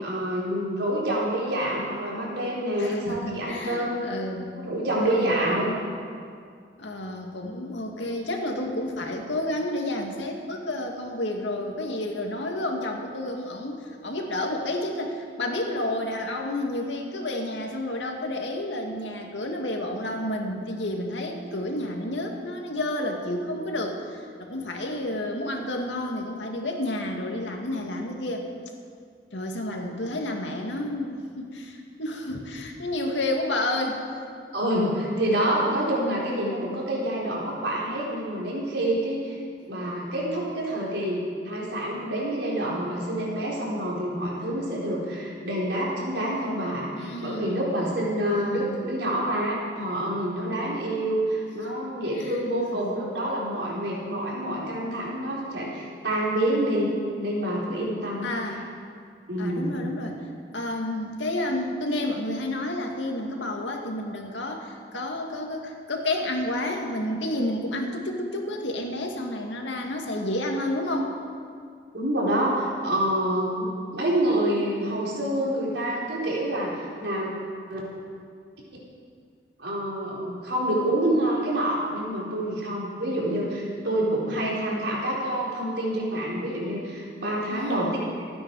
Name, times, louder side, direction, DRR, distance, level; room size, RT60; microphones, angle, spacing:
voice 1, 0.0-4.0 4.6-5.7 34.5-39.4 39.7-41.2 41.4-56.9 57.2-58.3 59.3-59.7 71.9-77.3 77.7-77.8 79.6-88.2, right 1 dB, 80° right, -5 dB, 4.5 m, -27 dB
voice 2, 2.8-4.6 5.0-5.6 6.8-28.4 29.3-34.0 46.9-47.6 48.3-49.0 52.2-52.5 58.2-58.7 59.4-60.3 60.5-71.2 87.5-88.1, left 1 dB, 90° left, 1 dB, 2.2 m, -30 dB
28.5 x 9.7 x 4.9 m, 2.2 s
head